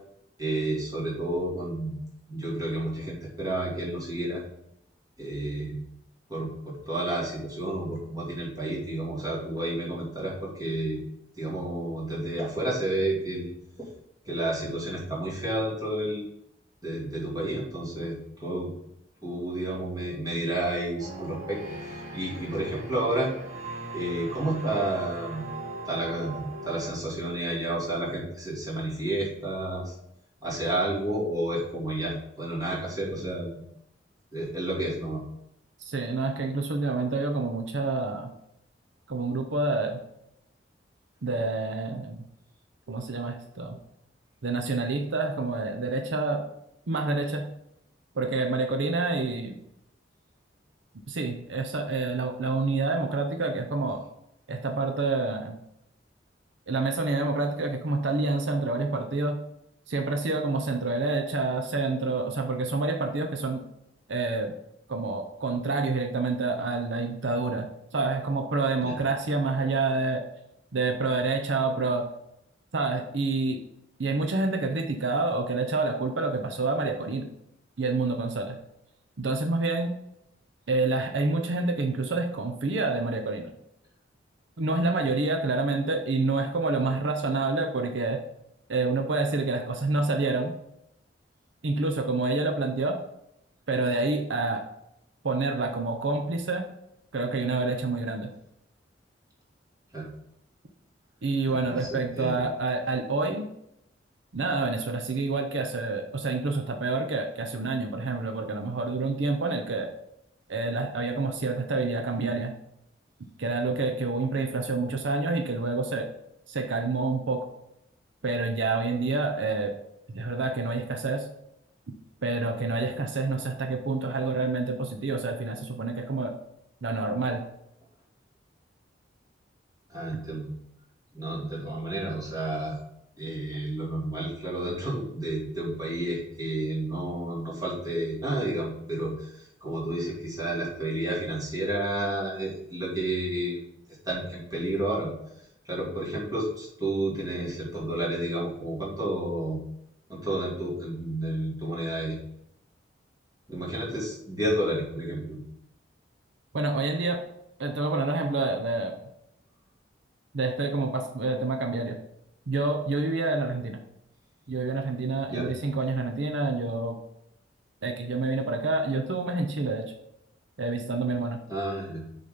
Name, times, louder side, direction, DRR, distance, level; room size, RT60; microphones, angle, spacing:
voice 1, 0.4-2.0 2.3-4.4 5.2-5.8 6.3-11.0 11.4-13.5 13.8-13.9 14.2-16.2 16.8-18.7 19.2-21.6 21.9-23.3 23.9-25.5 25.9-29.9 30.4-33.6 34.3-35.2 68.8-68.9 99.9-100.1 101.5-102.4 129.9-130.5 131.1-132.8 133.2-143.7 144.0-145.1 145.6-149.6 150.1-152.2 153.5-155.4 165.3-165.5 171.5-172.0, right 1 dB, 20° right, -6 dB, 2.5 m, -31 dB
sound 1, 21.0-26.9, right 2 dB, 40° right, 1.5 m, -39 dB
voice 2, 35.8-38.3 39.1-40.0 41.2-42.3 42.9-43.8 44.4-46.4 46.9-47.5 48.2-49.6 51.1-54.0 54.5-55.6 56.7-59.4 59.9-63.6 64.1-64.5 64.9-70.2 70.7-72.1 72.7-73.6 74.0-77.3 77.8-78.6 79.2-79.9 80.7-83.5 84.6-88.2 88.7-90.5 91.6-93.0 93.7-94.7 95.2-96.7 97.1-98.3 101.2-103.4 104.3-109.9 110.5-112.5 113.4-116.1 116.5-117.5 118.2-119.7 120.1-121.3 122.2-126.3 126.8-127.4 156.5-157.2 157.6-158.9 160.3-162.0 162.5-163.8 164.5-167.0 167.8-169.9 170.6-171.4, right 3 dB, 80° right, 4 dB, 0.7 m, -28 dB
6.6 x 4.1 x 5.1 m, 0.79 s
head